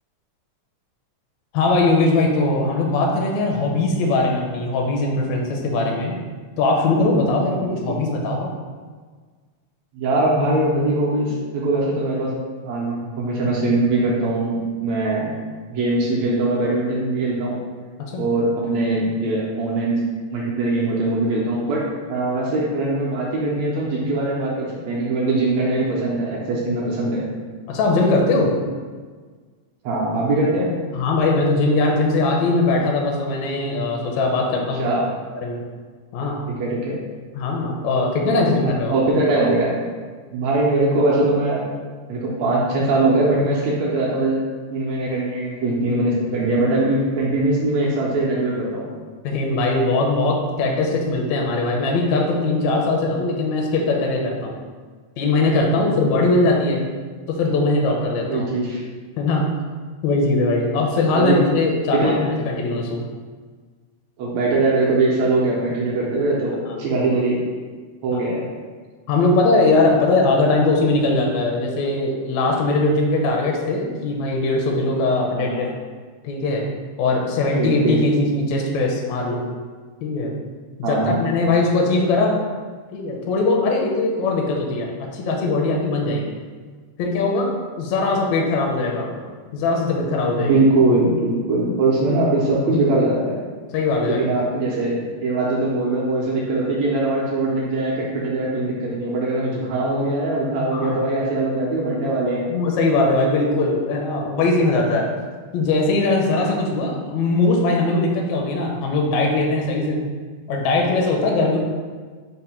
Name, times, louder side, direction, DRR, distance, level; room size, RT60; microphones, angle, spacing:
voice 1, 1.5-6.1 6.6-8.5 18.0-18.2 27.7-28.5 30.9-34.9 35.4-35.6 36.1-36.4 37.3-38.9 49.2-54.6 55.2-56.8 57.3-58.5 59.2-59.5 60.0-62.1 62.5-63.0 69.1-75.7 76.2-76.6 77.0-79.4 80.0-80.3 80.9-82.4 82.9-86.3 87.0-87.5 87.8-89.2 89.5-90.6 93.7-94.2 100.7-100.9 102.5-105.1 105.5-110.0 110.5-111.6, left 2 dB, 80° left, 0 dB, 1.6 m, -20 dB
voice 2, 7.5-8.0 9.9-15.3 15.7-17.6 18.2-20.0 20.3-27.2 29.8-30.7 34.8-35.0 36.5-37.0 38.3-38.5 38.9-39.7 40.3-41.6 42.1-44.4 44.7-48.9 58.3-58.8 61.1-61.5 61.9-62.2 64.2-67.4 68.0-68.5 75.3-75.6 77.6-78.0 80.8-81.2 90.4-93.3 94.1-102.5 106.4-106.5, right 2 dB, 75° right, -4 dB, 1.6 m, -21 dB
5.2 x 2.1 x 4.2 m, 1.5 s
omnidirectional pair, 3.6 m